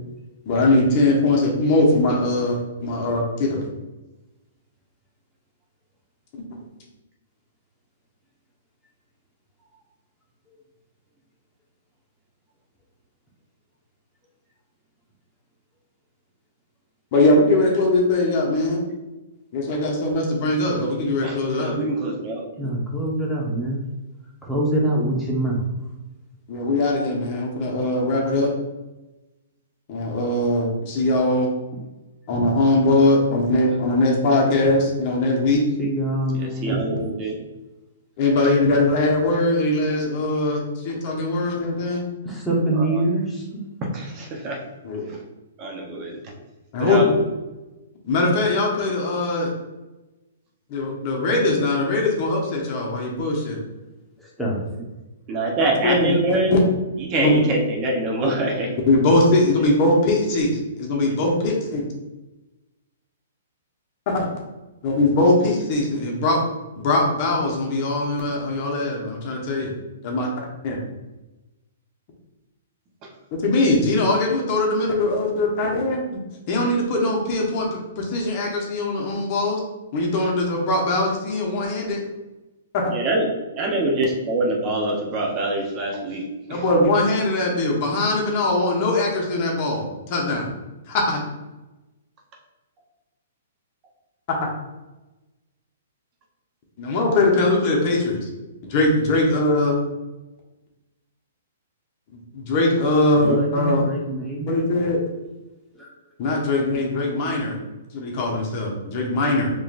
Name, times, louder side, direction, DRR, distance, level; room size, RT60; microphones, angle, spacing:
voice 1, 0.5-3.6 6.5-6.6 17.1-18.8 19.5-21.7 26.5-28.5 29.9-31.5 32.3-35.6 38.2-42.1 44.8-45.1 46.7-47.0 48.0-49.5 50.7-53.6 55.6-56.6 57.2-57.4 58.9-60.5 60.8-61.8 64.1-64.3 64.8-66.4 66.8-69.7 70.0-70.3 70.6-70.8 73.3-76.2 76.5-77.7 78.0-79.6 79.9-82.0 82.7-82.9 86.5-90.5 90.9-91.2 96.8-98.2 98.6-99.7 102.3-103.9 104.5-105.0 106.2-107.6 107.9-109.5, left 2 dB, 40° left, -1 dB, 1.1 m, -21 dB
voice 2, 21.2-22.4 36.4-37.3 42.7-43.0 43.9-44.6 45.1-45.2 45.6-46.2 46.8-47.1 55.3-56.5 57.1-58.7 61.0-61.1 82.9-83.3 83.6-86.6, right 2 dB, 30° right, 0 dB, 0.9 m, -25 dB
voice 3, 22.6-23.8 24.4-25.7 32.3-32.5 33.7-33.8 35.8-37.0 42.2-43.6 54.2-54.8 103.2-104.5 105.8-105.9, right 1 dB, ahead, -5 dB, 1.1 m, -25 dB
4.9 x 3.1 x 2.5 m, 1.1 s
hypercardioid pair, 140°, 0 cm